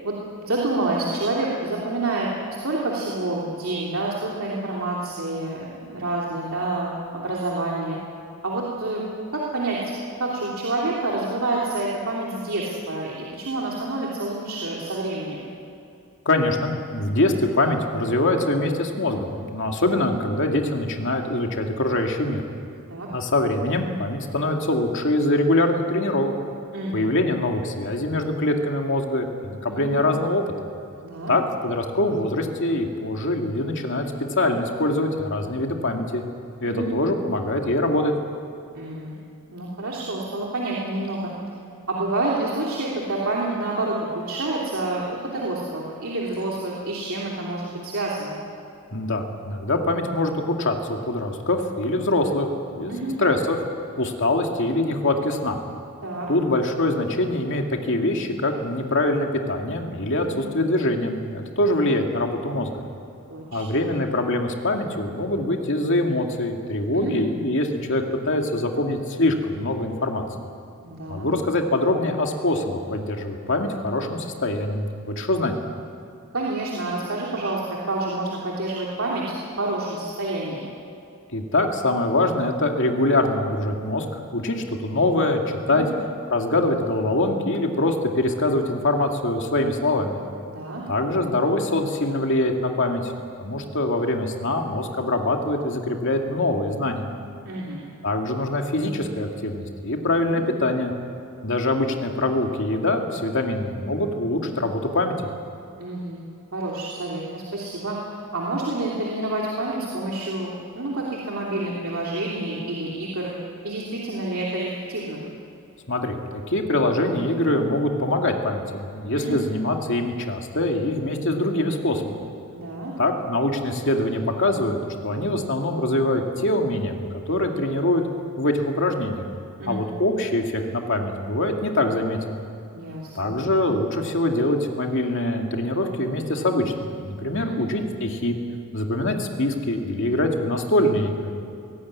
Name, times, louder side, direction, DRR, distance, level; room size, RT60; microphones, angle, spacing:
voice 1, 0.5-2.3 2.6-8.0 8.4-9.0 9.3-9.9 10.2-15.4 19.8-20.0 22.9-23.1 26.7-27.1 29.7-29.9 31.0-31.3 36.6-36.9 38.7-39.1 39.5-41.3 41.9-44.0 44.3-48.4 52.9-53.1 56.0-56.3 60.2-60.5 63.3-63.6 66.9-67.1 70.8-71.3 76.3-79.2 79.6-80.6 85.7-85.9 90.5-90.8 97.4-97.8 100.2-100.5 105.8-106.2 106.5-113.3 113.6-115.2 119.1-119.4 122.5-122.9 129.6-129.9 132.7-133.3 137.4-137.6, right 2 dB, 70° right, -4 dB, 3.1 m, -28 dB
voice 2, 16.3-22.4 23.1-26.3 26.9-30.4 31.3-34.1 34.4-36.2 36.6-38.1 48.9-53.6 54.0-55.6 56.3-62.8 63.5-70.2 71.1-75.5 81.3-85.4 85.7-85.9 86.3-90.2 90.9-93.1 93.4-97.1 98.0-100.9 101.4-105.1 115.9-122.3 123.0-124.8 125.0-127.0 127.3-128.0 128.4-129.2 129.7-132.4 133.1-138.4 138.7-141.3, left 1 dB, 60° left, 3 dB, 2.3 m, -24 dB
22.0 x 16.5 x 9.7 m, 2.6 s
head